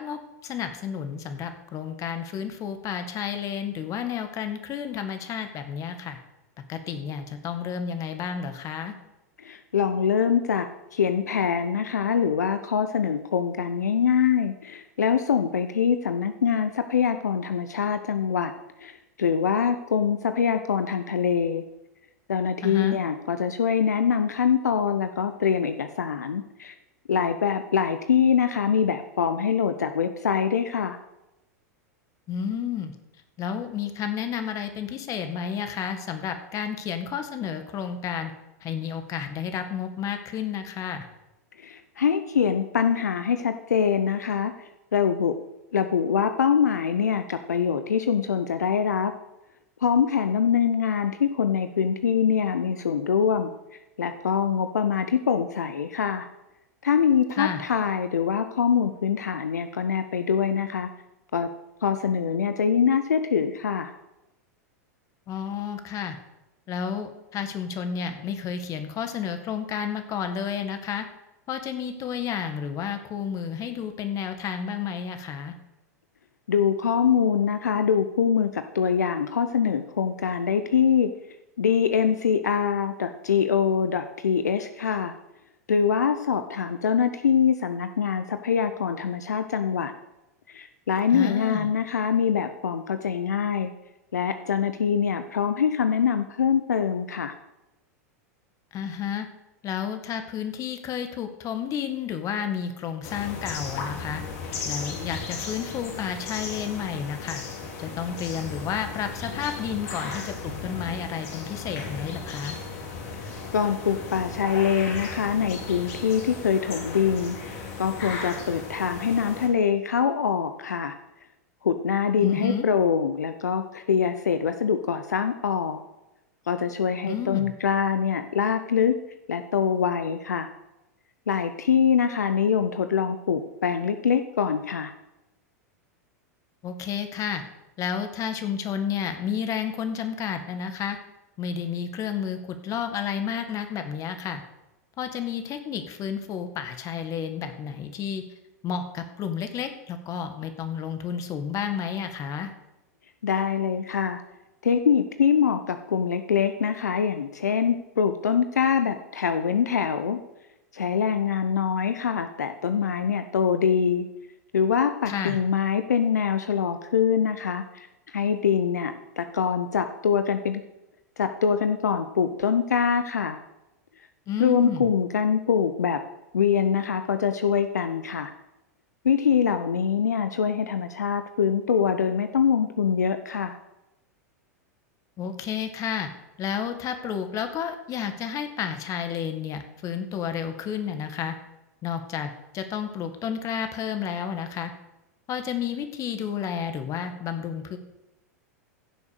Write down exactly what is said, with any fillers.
งบสนับสนุนสำหรับโครงการฟื้นฟูป่าชายเลนหรือว่าแนวกันคลื่นธรรมชาติแบบเนี้ยค่ะปกติเนี่ยจะต้องเริ่มยังไงบ้างเหรอคะลองเริ่มจากเขียนแผนนะคะหรือว่าข้อเสนอโครงการง่ายๆแล้วส่งไปที่สำนักงานทรัพยากรธรรมชาติจังหวัดหรือว่ากรมทรัพยากรทางทะเลเจ้าหน้าที่อ่ะฮะเนี่ยก็จะช่วยแนะนำขั้นตอนแล้วก็เตรียมเอกสารหลายแบบหลายที่นะคะมีแบบฟอร์มให้โหลดจากเว็บไซต์ด้วยค่ะ อืมแล้วมีคำแนะนำอะไรเป็นพิเศษไหมอะคะสำหรับการเขียนข้อเสนอโครงการให้มีโอกาสได้รับงบมากขึ้นนะคะให้เขียนปัญหาให้ชัดเจนนะคะระบุระบุว่าเป้าหมายเนี่ยกับประโยชน์ที่ชุมชนจะได้รับพร้อมแผนดำเนินงานที่คนในพื้นที่เนี่ยมีส่วนร่วมและก็งบประมาณที่โปร่งใสค่ะถ้ามีภาค่ะพถ่ายหรือว่าข้อมูลพื้นฐานเนี่ยก็แนบไปด้วยนะคะก็ข้อเสนอเนี่ยจะยิ่งน่าเชื่อถือค่ะ อ๋อค่ะแล้วถ้าชุมชนเนี่ยไม่เคยเขียนข้อเสนอโครงการมาก่อนเลยอะนะคะพอจะมีตัวอย่างหรือว่าคู่มือให้ดูเป็นแนวทางบ้างไหมอะคะดูข้อมูลนะคะดูคู่มือกับตัวอย่างข้อเสนอโครงการได้ที่ ดี เอ็ม ซี อาร์ ดอท โก ดอท ที เอช ค่ะหรือว่าสอบถามเจ้าหน้าที่สำนักงานทรัพยากรธรรมชาติจังหวัดหลายหน่วยงานอานะคะมีแบบฟอร์มเข้าใจง่ายและเจ้าหน้าที่เนี่ยพร้อมให้คำแนะนำเพิ่มเติมค่ะ อะฮะแล้วถ้าพื้นที่เคยถูกถมดินหรือว่ามีโครงสร้างเก่าอะนะคะแล้วอยากจะฟื้นฟูป่าชายเลนใหม่นะคะจะต้องเตรียมหรือว่าปรับสภาพดินก่อนที่จะปลูกต้นไม้อะไรเป็นพิเศษไหมล่ะคะก่อนปลูกป่าชายเลนนะคะในพื้นที่ที่เคยถมดินก็ควรจะเปิดทางให้น้ำทะเลเข้าออกค่ะขุดหน้าดินให้อือฮึโปร่งแล้วก็เคลียร์เศษวัสดุก่อสร้างออกก็จะช่วยให้อืต้นกม ล้าเนี่ยรากลึกและโตไวค่ะหลายที่นะคะนิยมทดลองปลูกแปลงเล็กๆก่อนค่ะ โอเคค่ะแล้วถ้าชุมชนเนี่ยมีแรงคนจำกัดนะนะคะไม่ได้มีเครื่องมือขุดลอกอะไรมากนักแบบเนี้ยค่ะพอจะมีเทคนิคฟื้นฟูป่าชายเลนแบบไหนที่เหมาะกับกลุ่มเล็กๆแล้วก็ไม่ต้องลงทุนสูงบ้างไหมอะคะได้เลยค่ะเทคนิคที่เหมาะกับกลุ่มเล็กๆนะคะอย่างเช่นปลูกต้นกล้าแบบแถวเว้นแถวใช้แรงงานน้อยค่ะแต่ต้นไม้เนี่ยโตดีหรือว่าปักค่ะกิ่งไม้เป็นแนวชะลอคลื่นนะคะให้ดินเนี่ยตะกอนจับตัวกันเป็นจับตัวกันก่อนปลูกต้นกล้าค่ะอืรวมม กลุ่มกันปลูกแบบเวียนนะคะก็จะช่วยกันค่ะวิธีเหล่านี้เนี่ยช่วยให้ธรรมชาติฟื้นตัวโดยไม่ต้องลงทุนเยอะค่ะ โอเคค่ะแล้วถ้าปลูกแล้วก็อยากจะให้ป่าชายเลนเนี่ยฟื้นตัวเร็วขึ้นน่ะนะคะนอกจากจะต้องปลูกต้นกล้าเพิ่มแล้วนะคะพอจะมีวิธีดูแลหรือว่าบำรุงพืช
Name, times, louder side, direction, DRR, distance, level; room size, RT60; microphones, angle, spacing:
voice 1, 0.0-6.2 6.7-8.9 22.6-23.0 32.3-32.9 33.4-38.3 38.6-41.1 57.4-57.6 65.3-66.2 66.7-71.1 71.5-75.5 91.1-91.7 98.7-99.3 99.6-104.2 104.6-107.4 107.8-112.6 122.2-122.7 127.1-127.5 136.6-137.4 137.8-141.0 141.4-144.4 145.0-148.2 148.6-152.5 165.1-165.4 174.3-174.9 185.2-186.1 186.4-191.4 191.8-194.7 195.3-197.8, left 8 dB, 35° left, 8 dB, 1.8 m, -31 dB
voice 2, 9.4-18.5 18.8-21.6 22.3-26.7 27.1-31.0 41.6-44.5 44.9-45.3 45.7-49.1 49.8-53.5 54.0-56.3 56.8-60.9 61.3-61.5 61.8-63.9 76.5-81.1 81.6-85.1 85.7-89.9 90.5-93.7 94.1-97.3 113.5-117.4 117.8-121.0 121.6-125.8 126.5-129.0 129.3-130.5 131.3-134.9 153.2-154.2 154.6-160.2 160.7-164.1 164.5-170.6 171.2-173.4 174.4-176.0 176.3-178.3 179.0-183.6, left 7 dB, 80° left, 9 dB, 0.8 m, -24 dB
sound 1, 103.0-119.5, left 4 dB, 60° left, 3.4 m, -36 dB
15.5 x 7.1 x 6.6 m, 0.95 s
hypercardioid pair, 95°, 9 cm